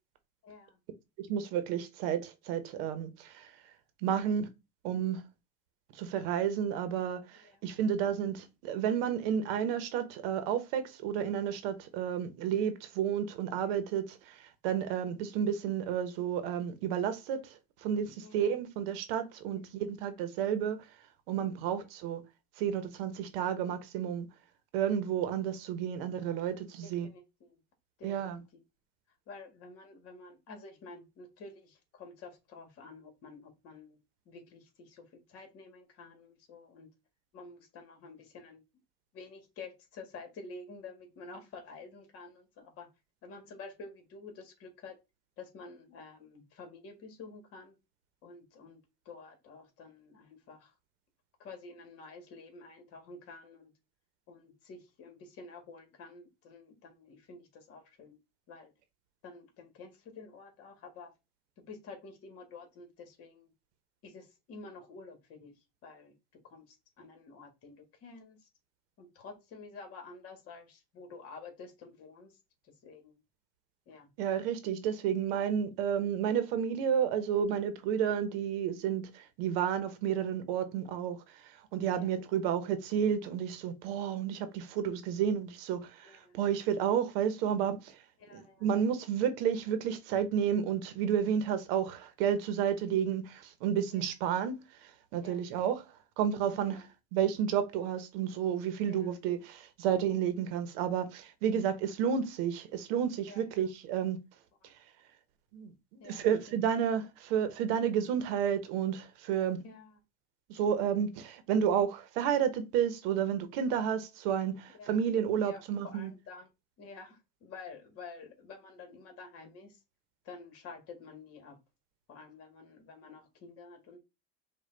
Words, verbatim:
Ja. Ich muss wirklich Zeit Zeit, ähm, machen, um zu verreisen, aber Ja. ich finde, da sind wenn man in einer Stadt, äh, aufwächst oder in einer Stadt, ähm, lebt, wohnt und arbeitet, dann, ähm, bist du 'n bisschen, äh, so, ähm, überlastet von dem Mhm. System, von der Stadt und jeden Tag dasselbe und man braucht so zehn oder zwanzig Tage Maximum, irgendwo anders zu gehen, andere Leute zu sehen. Definitiv, Ja. definitiv. Weil wenn man wenn man also, ich meine, natürlich kommt's oft drauf an, ob man ob man wirklich sich so viel Zeit nehmen kann und so und man muss dann auch ein bisschen ein wenig Geld zur Seite legen, damit man auch verreisen kann und so. Aber wenn man zum Beispiel wie du das Glück hat, dass man, ähm, Familie besuchen kann und und dort auch dann einfach quasi in ein neues Leben eintauchen kann und und sich ein bisschen erholen kann, dann dann finde ich das auch schön, weil dann dann kennst du den Ort auch, aber du bist halt nicht immer dort und deswegen ist es immer noch Urlaub für dich, weil du kommst an einen Ort, den du kennst und trotzdem ist er aber anders, als wo du arbeitest und wohnst. Deswegen, ja. Ja, richtig. Deswegen mein ähm, meine Familie, also meine Brüder, die sind die waren auf mehreren Orten auch und die haben Ja. mir drüber auch erzählt und ich so: „Boah“ und ich habe die Fotos gesehen und ich so: Ja. „Boah, ich will auch“, weißt du, aber Ja, ja. man muss wirklich, wirklich Zeit nehmen und wie du erwähnt hast, auch Geld zur Seite legen und 'n bisschen Ja. sparen, Ja. natürlich auch. Kommt drauf an, welchen Job du hast und so, wie viel du Ja. auf die Seite hinlegen kannst. Aber wie gesagt, es lohnt sich. Es lohnt sich Ja. wirklich, ähm Ja, für für definitiv. deine für für deine Gesundheit und für Ja. so, ähm, wenn du auch verheiratet bist oder wenn du Kinder hast, so einen Ja, Familienurlaub ja, zu vor allem machen. dann. Ja, weil weil wenn man dann immer daheim ist, dann schaltet man nie ab. Vor allem, wenn man wenn man auch Kinder hat und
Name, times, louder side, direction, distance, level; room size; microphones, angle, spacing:
voice 1, 0.4-0.8 7.4-7.6 13.6-13.8 18.2-18.5 26.8-27.6 28.0-28.4 29.3-34.0 34.2-36.9 37.3-38.6 39.1-42.9 43.2-45.0 45.4-47.8 48.2-48.8 49.0-50.7 51.4-53.7 54.3-58.2 58.5-58.7 59.2-61.1 61.6-63.5 64.0-66.2 66.4-68.4 69.0-72.4 72.6-73.2 73.8-74.1 82.0-82.2 86.0-86.4 88.2-88.7 93.9-94.0 95.2-95.4 96.6-96.8 98.9-99.1 103.3-103.7 104.6-104.7 106.0-106.6 109.6-110.0 114.8-115.0 115.4-116.5 116.8-119.8 120.2-121.6 122.1-124.0, left 4 dB, 50° left, 1.8 m, -50 dB
voice 2, 1.2-3.5 4.0-4.5 4.8-5.2 5.9-20.9 21.3-22.2 22.6-24.3 24.7-27.1 28.0-28.4 74.2-81.4 81.7-88.0 88.3-95.9 96.2-96.8 97.1-104.2 105.5-109.6 110.5-116.1, right 8 dB, 70° right, 1.0 m, -31 dB
5.5 x 2.5 x 3.8 m
supercardioid pair, 125°, 30 cm